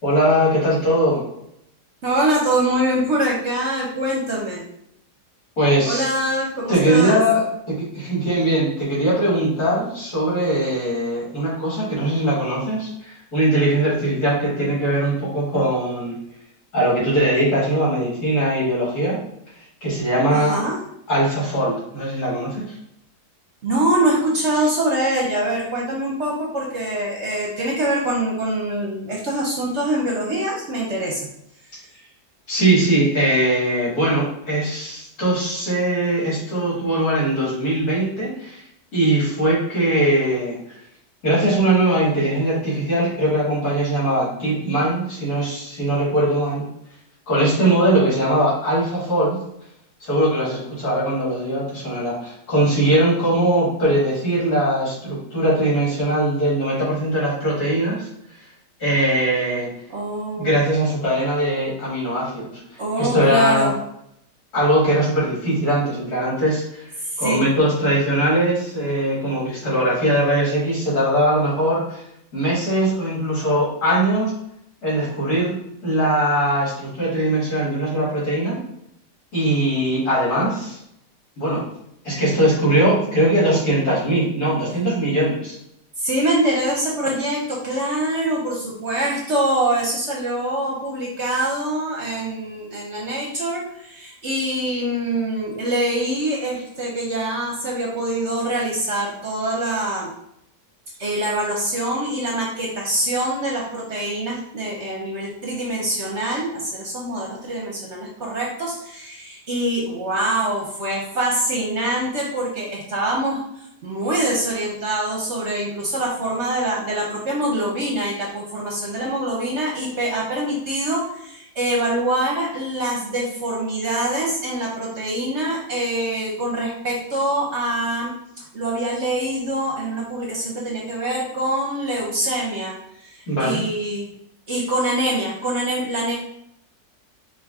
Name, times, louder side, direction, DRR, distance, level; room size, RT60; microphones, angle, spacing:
voice 1, 0.0-1.2 5.6-6.1 6.7-16.2 16.7-19.2 19.8-20.5 21.1-22.7 32.5-38.6 38.9-40.6 41.2-46.6 47.3-49.4 50.0-58.1 58.8-59.7 60.4-62.6 63.0-63.7 64.5-66.9 67.2-72.0 72.3-74.3 74.8-78.6 79.3-80.8 81.4-81.6 82.0-85.6 133.3-133.6, right 1 dB, 65° left, -6 dB, 2.5 m, -20 dB
voice 2, 2.0-4.6 5.8-7.2 20.3-20.7 23.6-31.2 59.9-60.5 62.8-63.8 67.0-67.4 86.0-100.1 101.0-134.1 134.5-136.2, right 1 dB, 50° right, -2 dB, 1.0 m, -24 dB
5.0 x 2.9 x 3.7 m, 0.75 s
omnidirectional pair, 1.8 m